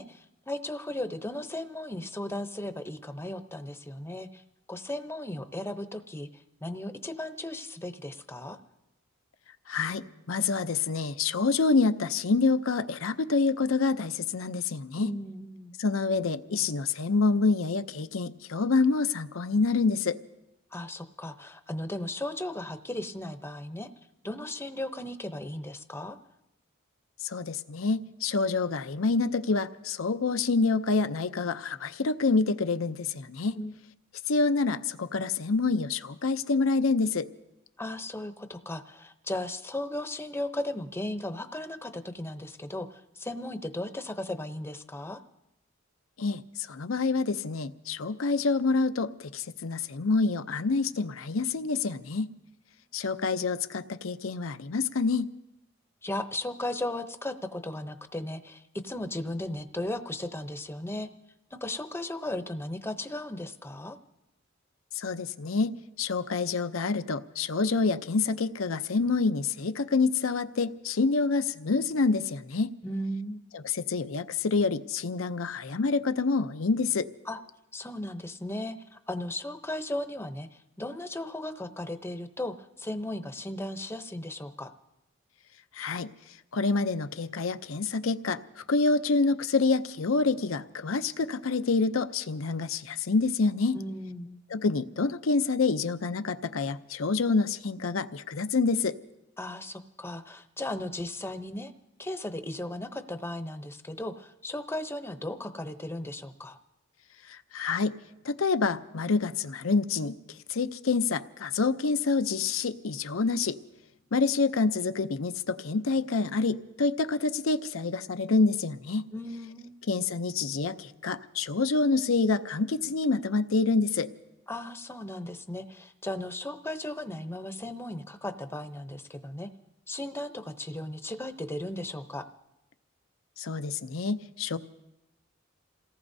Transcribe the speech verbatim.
体調不良でどの専門医に相談すればいいか迷ったんですよね。ご専門医を選ぶとき、何を一番重視すべきですか？はい。まずはですね、症状に合った診療科を選ぶということが大切なんですようーね。ん。その上で医師の専門分野や経験、評判も参考になるんです。あ、そっか。あの、でも症状がはっきりしない場合ね、どの診療科に行けばいいんですか？そうですね。症状が曖昧な時は、総合診療科や内科が幅広く見てくれるんですよね。うん。必要ならそこから専門医を紹介してもらえるんです。あ、そういうことか。じゃあ、創業診療科でも原因がわからなかった時なんですけど、専門医ってどうやって探せばいいんですか？ええ、その場合はですね、紹介状をもらうと適切な専門医を案内してもらいやすいんですよね。紹介状を使った経験はありますかね？いや、紹介状は使ったことがなくてね、いつも自分でネット予約してたんですよね。なんか紹介状があると何か違うんですか？そうですね。紹介状があると症状や検査結果が専門医に正確に伝わって診療がスムーズなんですよね。うーん。直接予約するより診断が早まることも多いんです。あ、そうなんですね。あの、紹介状にはね、どんな情報が書かれていると専門医が診断しやすいんでしょうか？はい。これまでの経過や検査結果、服用中の薬や起用歴が詳しく書かれていると診断がしやすいんですようーね。ん。特にどの検査で異常がなかったかや症状の変化が役立つんです。ああ、そっか。じゃあ、あの、実際にね、検査で異常がなかった場合なんですけど、紹介状にはどう書かれてるんでしょうか？はい。例えば、〇月〇日に血液検査、画像検査を実施し、異常なし。〇週間続く微熱と倦怠感ありといった形で記載がされるんですよね。うーん。検査日時や結果、症状の推移が簡潔にまとまっているんです。ああ、そうなんですね。じゃあ、あの、紹介状がないまま専門医にかかった場合なんですけどね、診断とか治療に違いって出るんでしょうか？そうですね。しょ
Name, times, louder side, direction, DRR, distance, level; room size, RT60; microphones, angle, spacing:
voice 1, 0.0-8.6 15.0-15.7 20.7-23.9 24.2-26.2 33.5-33.7 37.8-45.2 56.0-61.1 61.5-64.0 72.8-73.4 77.2-77.4 77.7-84.7 93.7-94.4 99.4-101.7 102.0-106.6 119.1-119.7 124.5-129.5 129.9-132.2, left 1 dB, 10° left, 8 dB, 0.7 m, -36 dB
voice 2, 9.7-15.1 15.8-20.2 27.2-33.6 34.3-37.3 46.2-52.3 52.9-55.3 64.9-72.7 73.5-77.1 85.7-86.1 86.5-93.8 94.5-99.0 107.3-108.0 108.2-113.6 114.1-119.1 119.9-124.1 133.4-134.6, left 4 dB, 85° left, 11 dB, 0.7 m, -27 dB
28.0 x 18.0 x 2.7 m, 0.92 s
head